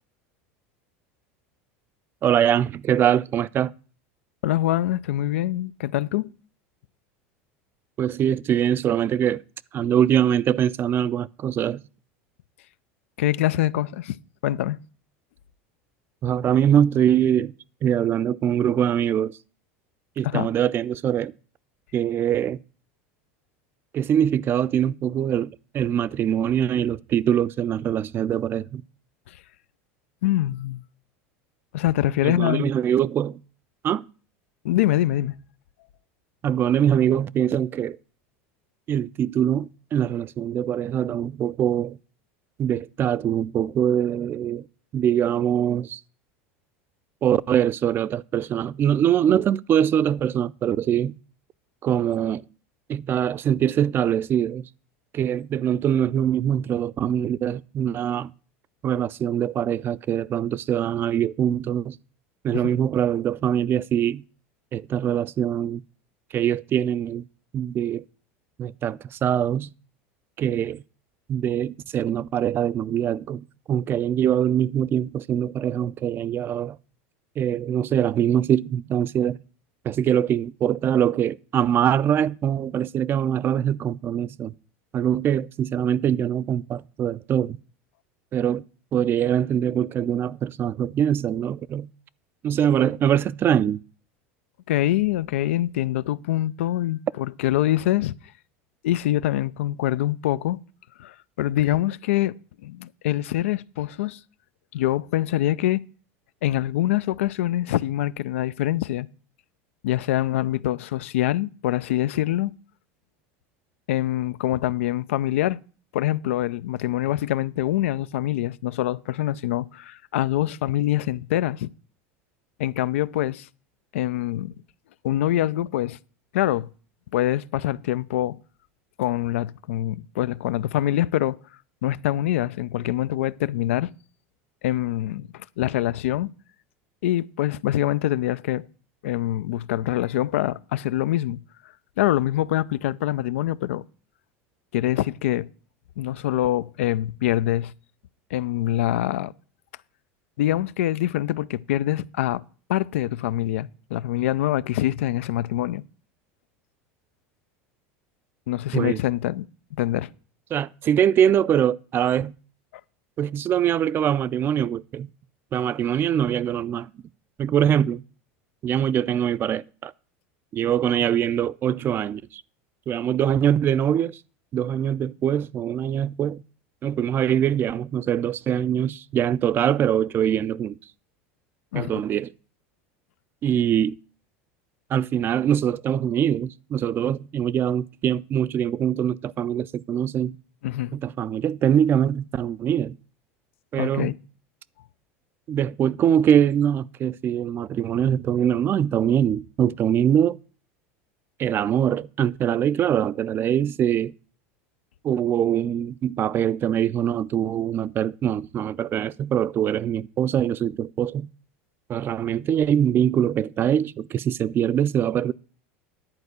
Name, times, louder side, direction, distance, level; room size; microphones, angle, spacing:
voice 1, 2.2-3.7 8.0-9.4 9.7-11.8 16.2-17.5 17.8-19.4 20.2-21.3 21.9-22.6 23.9-28.8 32.2-33.4 33.8-34.0 36.4-38.0 38.9-42.0 42.6-44.7 44.9-46.0 47.2-51.2 51.8-52.4 52.9-54.6 55.1-58.3 58.8-62.0 62.4-64.2 64.7-65.8 66.3-67.3 67.5-68.0 68.6-69.7 70.4-70.8 71.3-76.8 77.4-79.4 79.8-84.5 84.9-87.6 88.3-88.6 88.9-91.9 92.4-93.8 158.7-159.0 160.5-162.3 163.2-165.1 165.5-166.9 167.4-168.0 168.6-169.9 170.5-172.4 172.9-174.2 174.5-176.4 176.8-180.8 181.7-182.3 183.4-184.0 184.9-190.3 190.9-193.0 193.7-194.1 195.5-200.4 201.4-204.1 205.0-211.3 211.9-215.3, right 9 dB, 35° right, 0.4 m, -23 dB
voice 2, 4.4-6.3 13.2-14.2 14.4-14.8 20.2-20.5 29.3-29.4 30.2-30.8 31.7-32.7 34.6-35.4 62.5-62.7 94.7-98.1 98.8-100.6 101.0-102.4 102.6-104.2 104.7-105.8 106.4-109.1 109.8-112.5 113.9-115.6 115.9-121.7 122.6-123.5 123.9-124.5 125.0-126.0 126.3-126.7 127.1-128.4 129.0-131.4 131.8-133.9 134.6-136.3 137.0-138.7 139.0-141.4 142.0-143.8 144.7-145.5 146.0-147.7 148.3-149.3 150.4-152.4 152.7-155.8 158.5-159.5 159.8-160.1 181.7-181.9 190.6-191.0 193.8-194.1, left 14 dB, 85° left, 0.4 m, -24 dB
10.5 x 4.5 x 8.0 m
supercardioid pair, 115°, 7 cm